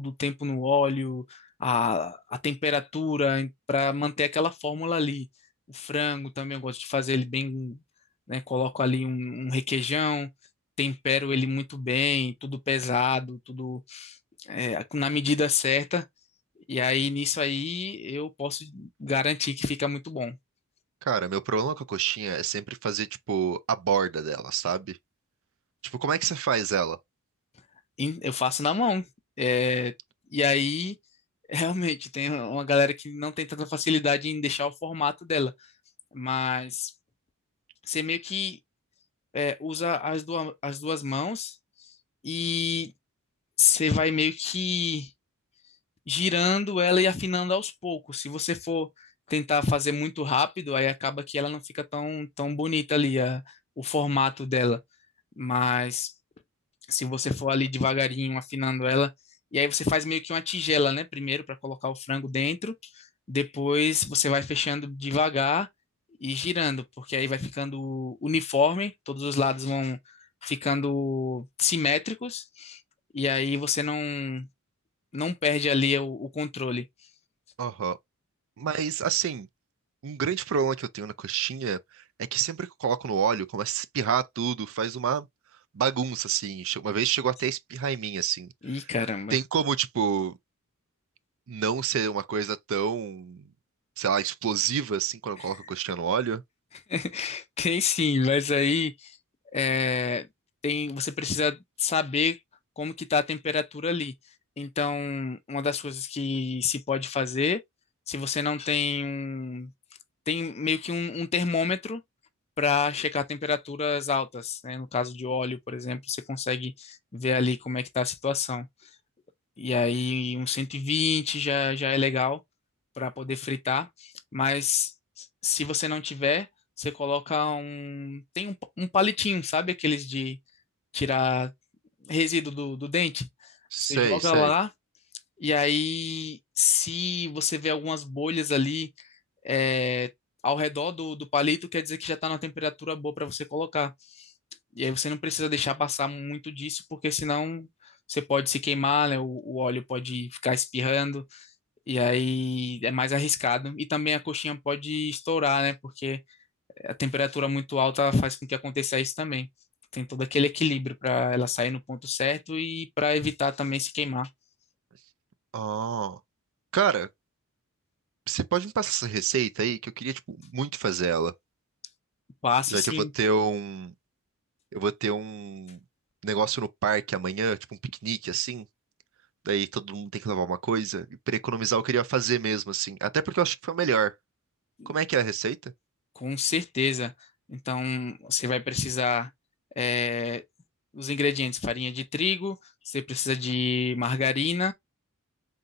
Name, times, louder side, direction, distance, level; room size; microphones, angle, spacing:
voice 1, 0.0-5.3 5.7-7.8 8.3-10.3 10.8-14.2 14.5-16.1 16.7-20.4 28.0-29.0 29.4-29.9 30.3-31.0 31.5-35.5 36.1-36.9 37.9-38.6 39.3-41.5 42.2-42.9 43.6-45.1 46.1-48.9 49.3-54.8 55.4-56.1 56.9-59.1 59.5-65.7 66.2-70.0 70.4-72.8 73.1-74.5 75.1-76.8 88.6-89.4 95.4-95.6 96.9-99.1 99.5-100.3 100.6-102.4 102.8-104.1 104.6-107.6 108.1-109.7 110.3-112.0 112.6-118.7 119.6-122.4 123.0-124.9 125.2-126.5 126.8-130.4 130.9-131.5 132.1-133.3 133.8-134.7 135.4-138.9 139.4-140.1 140.4-143.9 144.2-144.3 144.8-147.7 148.1-151.5 151.9-156.2 156.8-159.5 159.9-164.3 172.4-173.1 184.8-184.9 186.2-187.1 187.5-189.3 189.8-190.4 190.9-192.6 192.9-194.7, left 5 dB, 30° left, 0.4 m, -27 dB
voice 2, 21.0-25.0 25.8-27.0 77.6-78.0 78.6-79.5 80.0-81.8 82.3-85.3 85.7-88.8 89.3-90.3 91.5-93.4 94.0-96.4 133.7-134.5 165.5-166.2 166.7-167.1 168.3-171.3 172.7-173.9 174.7-175.8 176.2-177.6 178.0-178.7 179.5-184.1 184.9-185.7, right 7 dB, 65° right, 0.4 m, -27 dB
4.0 x 3.8 x 2.5 m
head